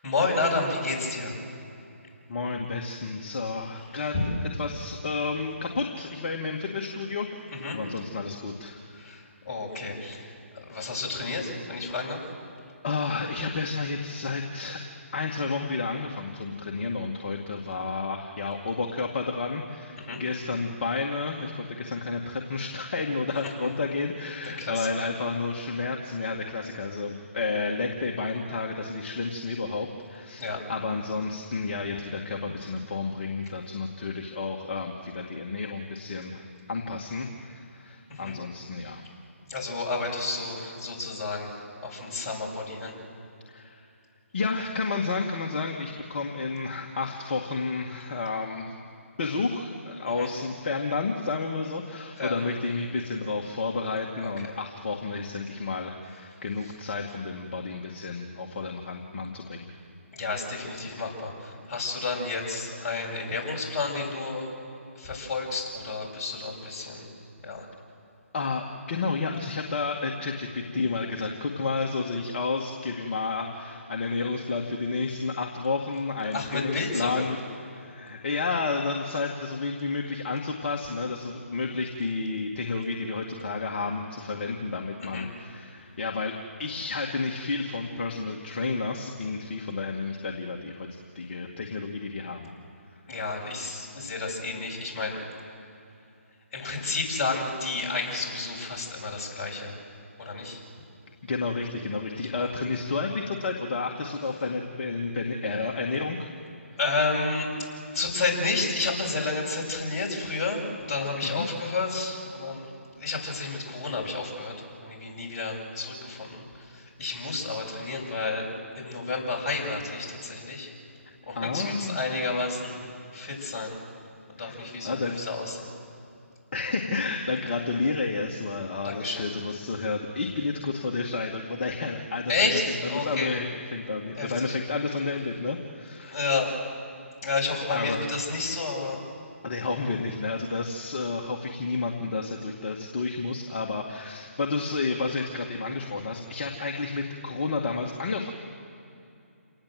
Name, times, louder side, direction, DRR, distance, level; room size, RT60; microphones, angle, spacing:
voice 1, 0.0-1.4 4.1-4.2 7.5-7.8 8.9-10.3 10.6-12.2 20.1-20.2 24.4-24.9 30.4-30.6 38.1-38.4 39.5-42.9 50.2-50.3 52.2-52.4 54.2-54.3 60.1-64.5 65.0-67.1 67.4-67.7 76.3-77.2 85.1-85.2 93.1-95.2 96.5-99.8 100.2-100.6 102.4-102.5 106.8-107.5 107.9-114.5 114.8-118.5 118.7-120.7 121.3-122.8 123.1-123.7 124.4-125.7 128.8-129.2 132.3-133.4 134.2-134.6 136.0-136.5 137.2-139.0, left 3 dB, 30° left, -3 dB, 7.0 m, -31 dB
voice 2, 2.3-7.5 7.7-8.8 12.8-14.8 15.1-39.0 43.5-43.8 44.3-48.7 49.2-59.7 68.3-77.4 77.7-86.3 86.6-90.9 91.1-92.5 101.2-106.3 106.7-106.8 111.2-111.5 121.3-122.1 124.4-125.2 126.5-136.2 137.7-138.0 139.4-148.3, left 4 dB, 45° left, 1 dB, 2.0 m, -31 dB
28.5 x 19.0 x 7.8 m, 2.7 s
figure-of-eight pair, 150°, 8 cm